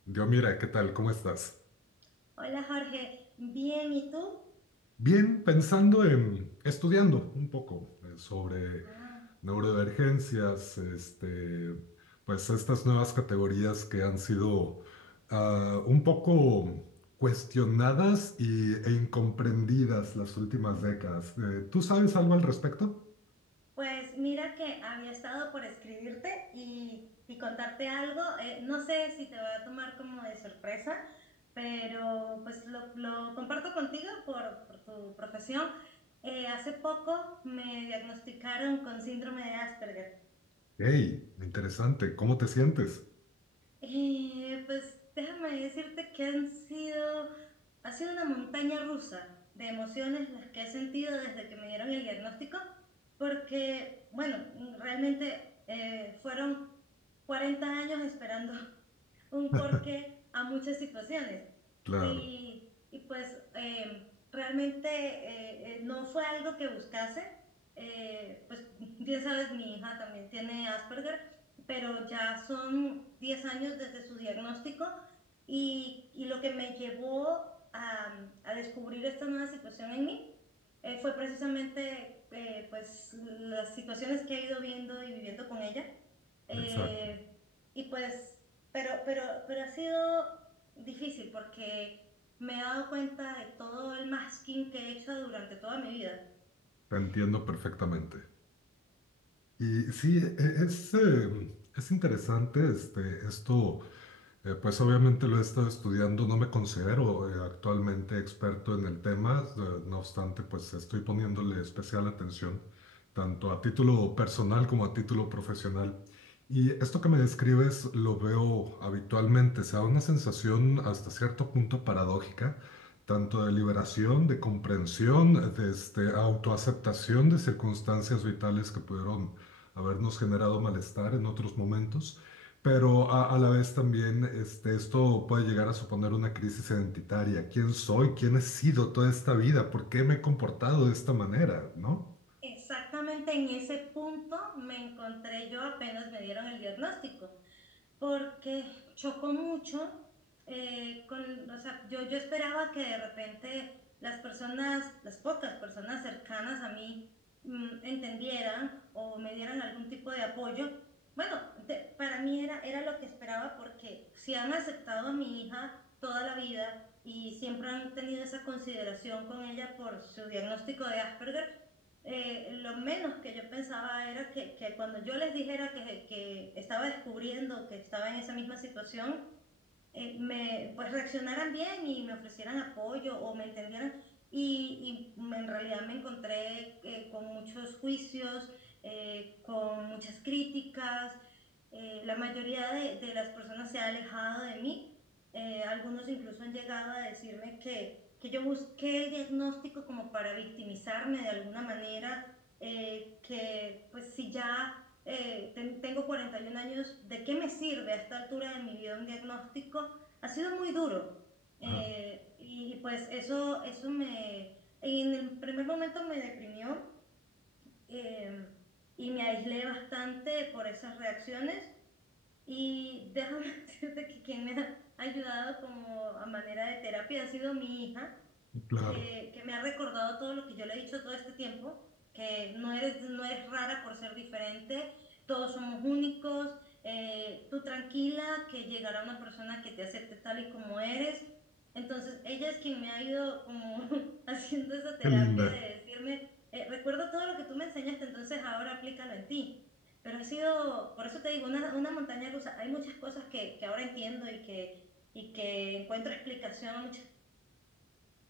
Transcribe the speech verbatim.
Yo, mira, ¿qué tal? ¿Cómo estás? Hola Jorge, bien, ¿y tú? Bien, pensando en estudiando un poco eh, sobre Ah, neurodivergencias, este, pues estas nuevas categorías que han sido ah, un poco cuestionadas y, e incomprendidas las últimas décadas. Eh, ¿tú sabes algo al respecto? pues mira que había estado por escribirte y, y contarte algo. Eh, no sé si te va a tomar como de sorpresa, pero pues lo, lo comparto contigo por, por tu profesión. Eh, hace poco me diagnosticaron con síndrome de Asperger. Hey, interesante. ¿Cómo te sientes? Eh, pues déjame decirte que han sido, ha sido una montaña rusa de emociones las que he sentido desde que me dieron el diagnóstico, porque, bueno, realmente eh, fueron cuarenta años esperando un porqué a muchas situaciones. Claro. Y, y pues eh, realmente eh, eh, no fue algo que buscase. Eh, pues bien sabes, mi hija también tiene Asperger, pero ya son diez años desde su diagnóstico y, y lo que me llevó a, a descubrir esta nueva situación en mí eh, fue precisamente eh, pues las situaciones que he ido viendo y viviendo con ella. Exacto. Eh, y pues, pero, pero, pero ha sido difícil porque me he dado cuenta de todo el masking que he hecho durante toda mi vida. Te entiendo perfectamente. Y sí, e- es, eh, es interesante este, esto. Eh, pues obviamente lo he estado estudiando, no me considero eh, actualmente experto en el tema, eh, no obstante, pues estoy poniéndole especial atención, tanto a título personal como a título profesional. Y esto que me describes lo veo habitualmente, se da una sensación hasta cierto punto paradójica, tanto de liberación, de comprensión, de este, autoaceptación de circunstancias vitales que pudieron habernos generado malestar en otros momentos, pero a, a la vez también este, esto puede llegar a suponer una crisis identitaria. ¿Quién soy? ¿Quién he sido toda esta vida? ¿Por qué me he comportado de esta manera? ¿No? Exactamente en ese punto me encontré yo apenas me dieron el diagnóstico, porque chocó mucho. Eh, con, o sea, yo, yo esperaba que de repente las personas, las pocas personas cercanas a mí, mm, entendieran o me dieran algún tipo de apoyo. Bueno, de- para mí era, era lo que esperaba, porque si han aceptado a mi hija toda la vida y siempre han tenido esa consideración con ella por su diagnóstico de Asperger, eh, lo menos que yo pensaba era que, que cuando yo les dijera que, que estaba descubriendo que estaba en esa misma situación, eh, me pues reaccionaran bien y me ofrecieran apoyo o me entendieran. Y, y en realidad me encontré eh, con muchos juicios, eh, con muchas críticas. Eh, la mayoría de, de las personas se ha alejado de mí. Eh, algunos incluso han llegado a decirme que, que yo busqué el diagnóstico como para victimizarme de alguna manera, eh, que pues si ya eh, ten, tengo cuarenta y un años, ¿de qué me sirve a esta altura de mi vida un diagnóstico? Ha sido muy duro. Ajá. Eh, y pues eso, eso me, en el primer momento me deprimió, eh, y me aislé bastante por esas reacciones. Y déjame decirte que quien me ha ayudado como a manera de terapia ha sido mi hija, Claro. que, que me ha recordado todo lo que yo le he dicho todo este tiempo, que no eres, no eres rara por ser diferente, todos somos únicos, eh, tú tranquila, que llegará una persona que te acepte tal y como eres. Entonces ella es quien me ha ido como haciendo esa Qué terapia linda. de decirme, eh, recuerdo todo lo que tú me enseñaste, entonces ahora aplícalo en ti. Pero ha sido, por eso te digo, una, una montaña rusa. Hay muchas cosas que, que ahora entiendo y que, y que encuentro explicación a muchas.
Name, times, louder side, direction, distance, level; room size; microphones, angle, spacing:
voice 1, 0.1-1.5 5.0-9.1 9.4-11.8 12.3-16.8 17.2-23.0 40.8-43.0 59.5-59.6 61.9-62.2 86.5-86.9 96.9-98.2 99.6-142.0 211.6-211.8 228.7-229.0 245.0-245.6, left 2 dB, 65° left, 0.8 m, -29 dB
voice 2, 2.4-4.3 8.8-9.2 23.8-27.0 27.3-34.6 34.9-36.0 36.2-40.1 43.8-44.9 45.2-47.5 47.8-49.2 49.5-52.6 53.2-55.4 55.7-56.6 57.3-58.7 59.3-60.0 60.3-61.4 62.0-62.6 62.9-64.0 64.3-67.3 67.8-71.2 71.7-74.9 75.5-77.4 77.7-80.2 80.8-85.9 86.5-87.2 87.8-88.2 88.7-90.3 90.8-91.9 92.4-96.2 97.0-97.2 142.4-149.9 150.5-153.6 154.0-157.0 157.4-158.7 158.9-160.7 161.2-165.7 166.0-166.7 167.0-171.5 172.0-179.2 179.9-183.9 184.3-191.4 191.7-194.8 195.3-197.9 198.2-202.2 202.6-204.7 205.1-209.4 209.7-209.9 210.2-211.0 211.6-214.5 214.8-216.8 217.9-218.5 219.0-221.7 222.5-224.7 225.0-228.1 228.8-231.7 232.1-241.2 241.7-246.2 246.5-249.5 250.0-254.7 255.1-257.1, equal, 10° right, 3.6 m, -39 dB
21.5 x 11.0 x 3.0 m
head